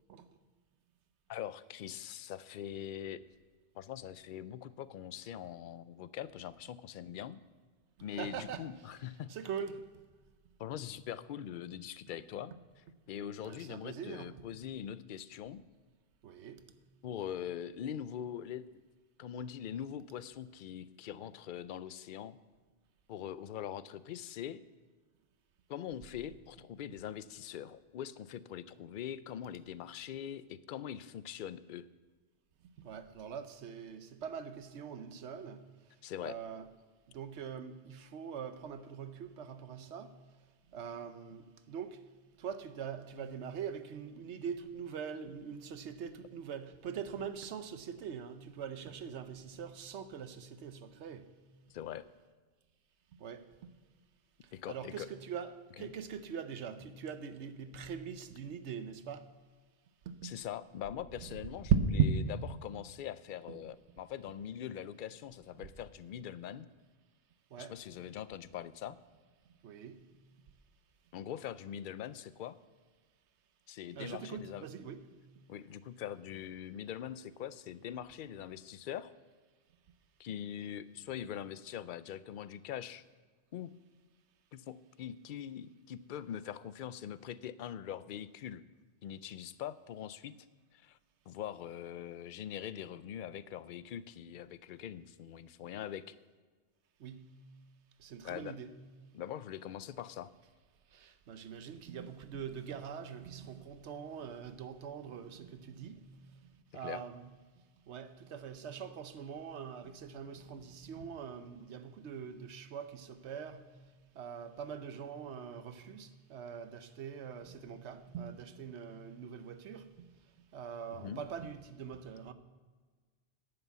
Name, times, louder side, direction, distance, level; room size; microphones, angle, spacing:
voice 1, 1.3-3.2 3.7-7.4 8.0-9.3 10.6-12.5 13.1-15.6 17.0-18.7 19.2-22.4 23.1-24.6 25.7-31.9 36.0-36.3 51.7-52.1 54.5-55.1 55.8-55.9 60.2-61.7 62.6-66.7 67.6-69.0 71.1-72.6 73.7-74.6 75.5-79.1 80.2-83.0 83.5-83.8 84.5-88.6 89.0-90.3 90.7-91.0 91.3-96.2 98.2-98.6 99.1-100.3 106.8-107.0 121.0-121.2, left 10 dB, 60° left, 0.6 m, -43 dB
voice 2, 8.1-8.9 9.3-9.9 13.4-14.6 16.2-16.7 32.8-35.7 36.2-36.7 37.1-40.2 40.7-42.0 42.4-51.4 53.2-53.7 54.4-59.3 60.1-60.3 61.2-61.4 61.7-62.3 63.5-63.6 65.6-65.7 67.5-67.8 69.6-70.1 73.9-75.2 97.0-97.5 98.0-98.7 100.9-106.2 106.7-107.3 107.9-113.8 114.1-120.1 120.5-122.3, right 7 dB, 80° right, 1.0 m, -41 dB
10.5 x 6.9 x 8.1 m
omnidirectional pair, 1.1 m